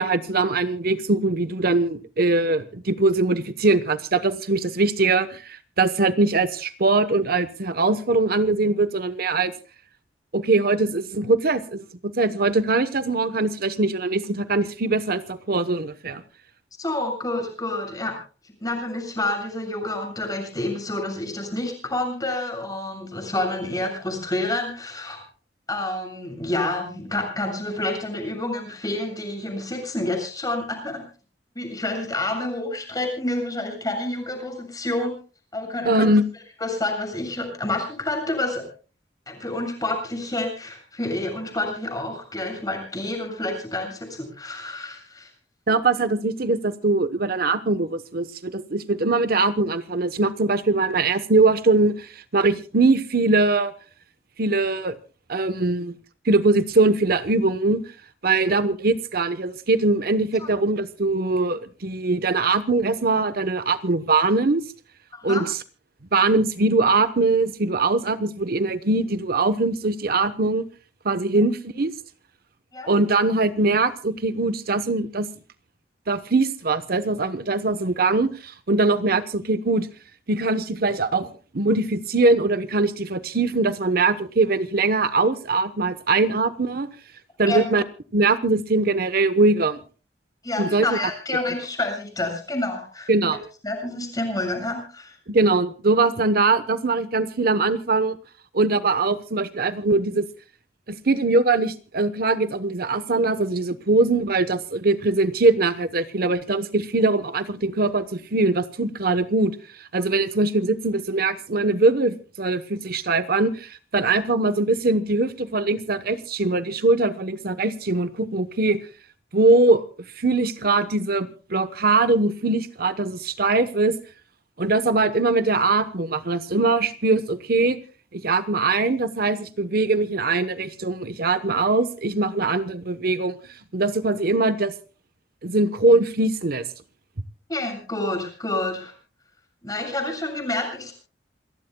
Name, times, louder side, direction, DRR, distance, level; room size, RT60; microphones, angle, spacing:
voice 1, 0.0-9.5 10.3-11.8 12.2-16.2 35.8-36.2 45.7-53.7 54.4-55.0 55.3-56.0 56.2-57.8 58.2-64.6 65.2-65.6 66.1-70.6 71.0-71.9 72.9-75.3 76.1-79.9 80.3-81.3 81.5-86.9 87.4-87.8 88.1-89.8 90.6-91.0 93.1-93.4 95.3-98.2 98.5-100.3 101.0-118.8 119.3-119.9 120.2-123.9 124.6-127.8 128.1-133.4 133.7-134.7 135.4-136.6, right 3 dB, 60° right, 12 dB, 1.0 m, -21 dB
voice 2, 16.8-18.1 18.6-25.2 25.7-31.0 31.6-35.2 35.5-36.1 36.6-38.6 39.3-45.3 58.4-58.5 60.4-60.5 65.1-65.4 71.3-71.4 72.7-72.9 87.5-87.6 90.4-93.4 93.6-95.1 137.5-138.9 139.6-140.9, left 2 dB, 20° left, 4 dB, 7.4 m, -28 dB
28.0 x 18.5 x 2.3 m, 0.37 s
head